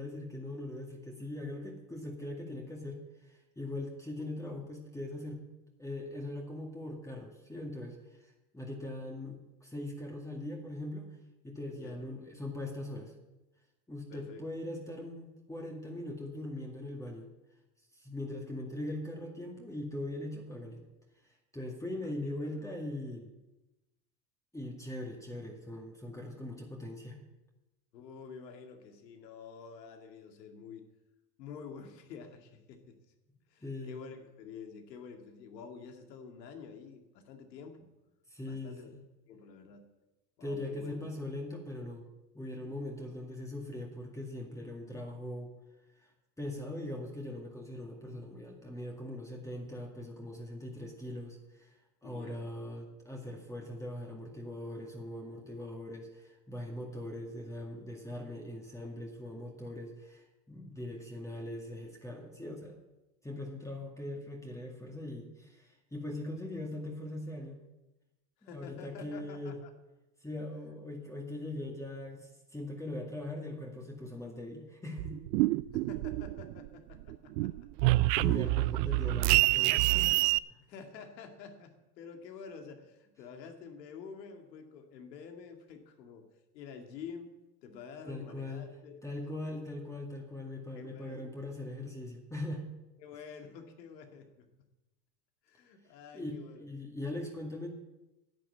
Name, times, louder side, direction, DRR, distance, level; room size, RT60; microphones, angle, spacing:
voice 1, 0.0-5.4 5.8-8.0 8.5-11.0 11.4-13.1 13.9-17.3 17.9-20.8 21.5-23.3 24.5-27.2 33.6-34.0 38.3-39.0 40.4-42.1 42.3-45.5 46.4-51.7 52.0-62.8 63.2-67.6 68.4-69.6 70.2-75.2 78.1-80.1 80.5-80.6 88.1-88.7 89.0-92.7 96.1-96.3 96.6-97.7, left 1 dB, 5° left, -1 dB, 2.1 m, -41 dB
voice 2, 14.1-14.4 22.3-22.7 27.9-30.9 31.4-33.0 33.5-37.8 38.4-38.9 39.3-39.8 40.4-41.0 52.0-52.4 58.7-58.9 68.4-69.7 75.7-77.5 80.7-86.3 86.5-87.3 87.6-89.6 90.8-91.2 93.0-94.5 95.4-96.7, left 6 dB, 80° left, 5 dB, 2.3 m, -49 dB
sound 1, 75.0-76.7 77.0-80.4, right 19 dB, 75° right, 0.5 m, -27 dB
10.5 x 8.6 x 8.5 m, 1.0 s
hypercardioid pair, 100°, 49 cm